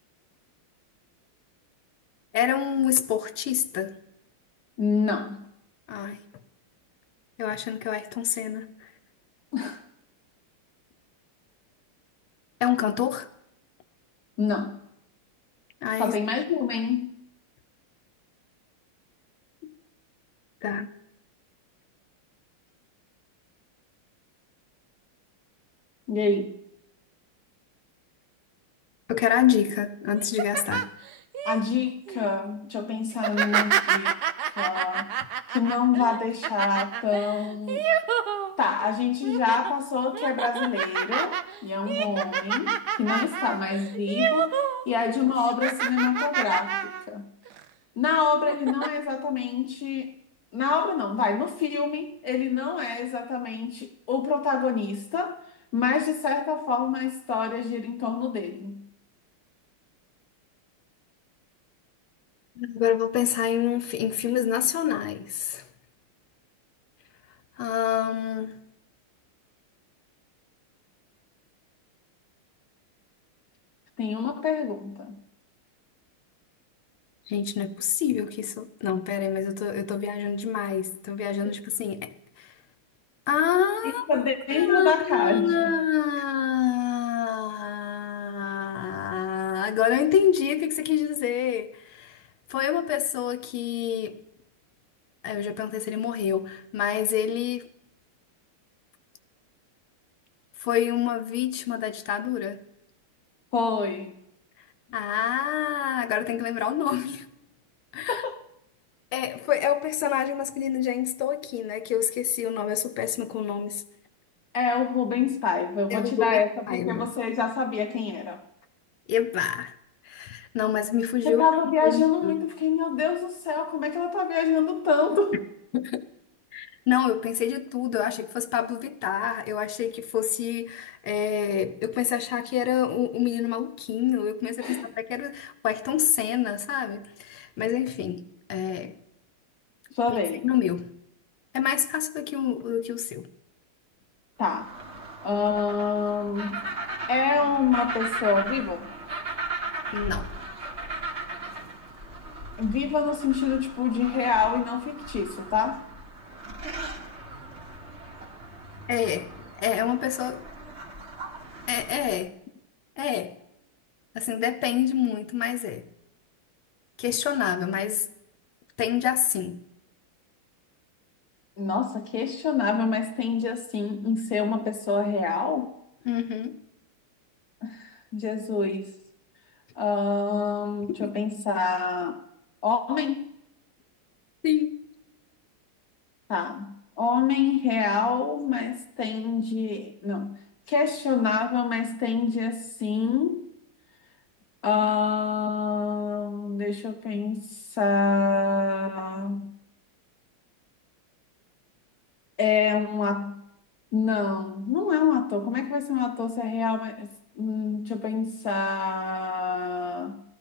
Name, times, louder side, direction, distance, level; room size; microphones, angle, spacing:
voice 1, 2.3-4.0 5.9-6.2 7.4-8.9 12.6-13.3 15.8-16.2 19.6-19.7 20.6-20.9 29.1-30.9 62.6-65.6 67.6-68.6 77.3-82.5 83.3-84.1 84.5-92.2 92.5-94.2 95.2-97.7 100.6-102.6 104.9-107.3 107.9-108.2 109.1-113.8 115.9-116.4 116.7-117.1 119.1-119.7 120.0-122.4 125.7-126.1 126.5-139.0 140.1-140.9 141.5-143.3 149.9-150.3 158.9-159.3 159.6-160.5 161.7-162.4 163.0-163.3 164.1-165.9 167.0-168.0 168.8-169.6 176.0-176.6 180.9-181.1 184.4-184.8, left 10 dB, 75° left, 1.6 m, -27 dB
voice 2, 4.8-5.4 9.5-9.8 14.4-14.7 16.0-17.1 26.1-26.6 31.4-35.1 35.5-37.9 38.6-46.8 47.1-47.3 48.0-50.1 50.5-55.4 55.7-58.8 74.0-75.2 81.4-81.5 84.1-85.7 103.5-104.2 108.1-108.4 114.5-118.4 121.2-125.4 134.6-134.8 139.9-140.4 144.4-144.7 145.2-146.6 147.1-148.9 152.6-155.8 171.6-175.7 177.6-178.9 179.8-182.2 182.6-183.3 186.3-190.4 190.7-193.4 194.6-199.5 202.4-203.4 203.9-210.2, left 6 dB, 60° left, 1.0 m, -26 dB
sound 1, 30.2-31.6 32.1-32.4 33.1-38.9 39.2-39.7 40.1-44.9 45.1-47.1 47.5-47.6 48.3-48.9, right 9 dB, 65° right, 1.1 m, -28 dB
sound 2, 144.5-162.2, right 2 dB, 30° right, 1.9 m, -37 dB
18.0 x 13.5 x 5.2 m
omnidirectional pair, 2.4 m